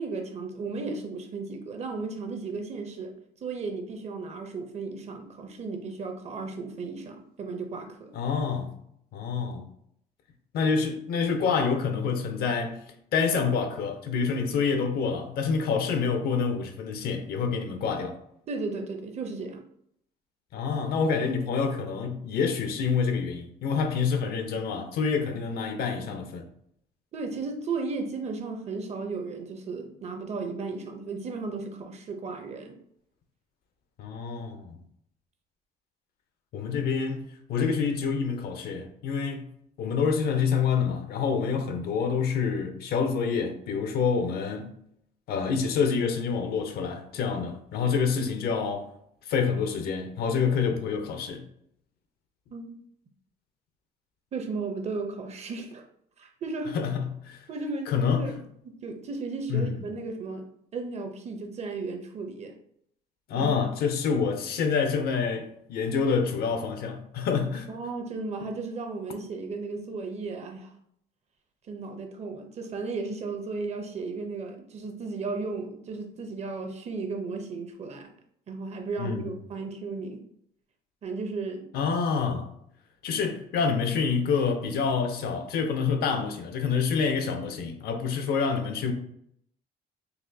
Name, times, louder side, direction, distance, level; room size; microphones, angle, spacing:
voice 1, 0.0-3.1 3.4-8.1 18.5-19.6 27.1-32.8 52.5-52.8 54.3-55.9 56.2-56.8 57.5-58.4 58.6-60.4 60.7-62.5 63.3-63.6 67.7-70.7 71.7-78.1 78.5-80.2 81.0-81.7, right 4 dB, 40° right, 0.6 m, -35 dB
voice 2, 8.1-8.7 9.1-9.6 10.5-12.8 13.1-18.1 20.5-26.5 34.0-34.8 36.5-39.5 39.8-44.7 45.3-48.8 49.3-51.4 56.7-57.4 57.9-58.3 59.5-59.7 63.3-67.7 79.0-79.2 81.7-82.5 83.0-88.9, left 5 dB, 65° left, 0.6 m, -27 dB
4.1 x 2.4 x 2.7 m
cardioid pair, 110°, 17 cm